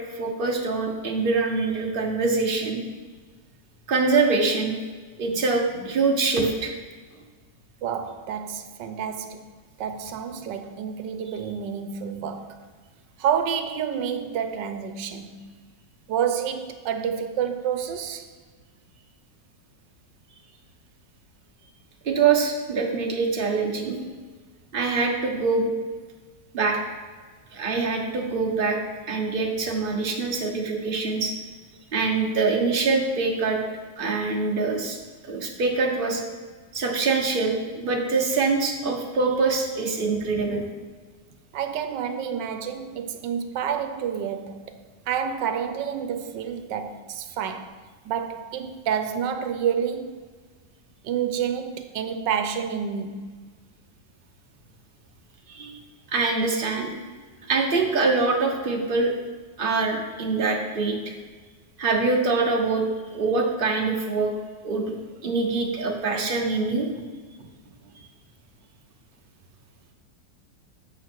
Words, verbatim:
focused on environmental conversation, conservation. It's a huge shift. Wow, that's fantastic. That sounds like incredibly meaningful work. How did you make the transition? Was it a difficult process? It was definitely challenging. I had to go back. I had to go back and get some additional certifications, and the initial pay cut and uh, s- pay cut was substantial, but the sense of purpose is incredible. I can only imagine it's inspiring to hear that. I am currently in the field that's fine, but it does not really inject any passion in me. I understand. I think a lot of people are in that wait. Have you thought about what kind of work would initiate a passion in you?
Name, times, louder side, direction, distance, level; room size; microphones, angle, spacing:
voice 1, 0.0-2.8 3.9-4.7 5.2-6.7 22.0-24.0 24.7-25.7 26.5-26.8 27.5-28.8 29.1-31.3 31.9-33.6 34.0-35.0 35.2-36.2 36.7-40.7 55.5-55.8 56.1-56.9 57.5-59.1 59.6-61.1 61.8-62.8 63.1-64.3 64.6-64.9 65.2-66.9, right 4 dB, 35° right, 1.4 m, -24 dB
voice 2, 7.8-9.5 9.8-12.6 13.2-15.5 16.1-18.3 41.5-44.8 45.1-47.8 48.0-50.1 51.0-53.3, right 8 dB, 85° right, 1.4 m, -29 dB
11.0 x 7.1 x 4.5 m
omnidirectional pair, 1.9 m